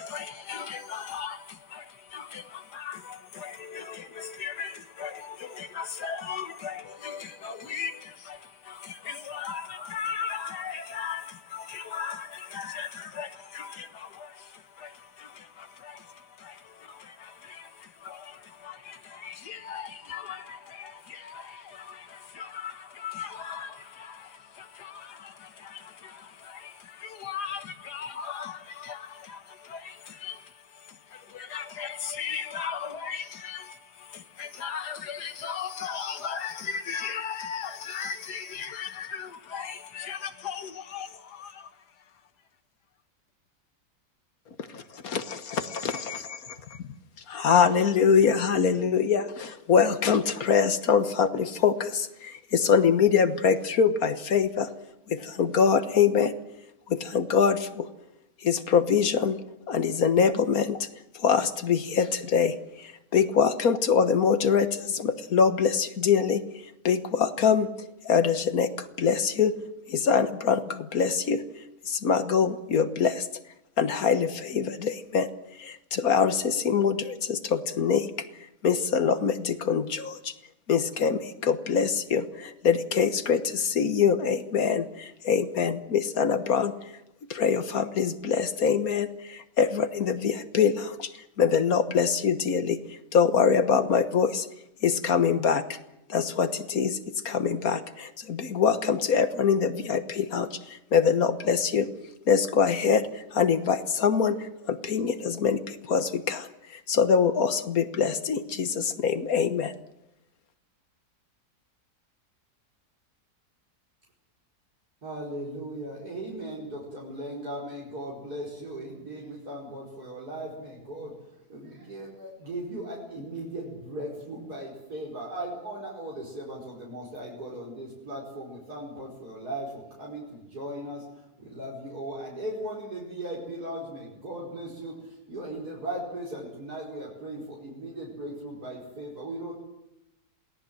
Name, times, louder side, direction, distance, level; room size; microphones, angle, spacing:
voice 1, 0.0-42.1, left 7 dB, 85° left, 1.9 m, -38 dB
voice 2, 44.7-46.8 47.3-54.7 55.1-56.3 56.9-57.9 58.4-59.4 59.7-60.9 61.1-66.4 66.9-67.7 68.0-69.5 69.9-71.4 71.9-73.3 73.8-75.3 75.6-78.1 78.6-80.3 80.7-86.7 87.3-91.1 91.4-94.5 94.8-95.6 96.1-97.0 97.3-101.9 102.3-109.7, left 6 dB, 65° left, 1.7 m, -24 dB
voice 3, 115.0-121.1 121.5-139.5, right 1 dB, 70° right, 5.4 m, -38 dB
28.0 x 18.0 x 7.8 m
omnidirectional pair, 1.7 m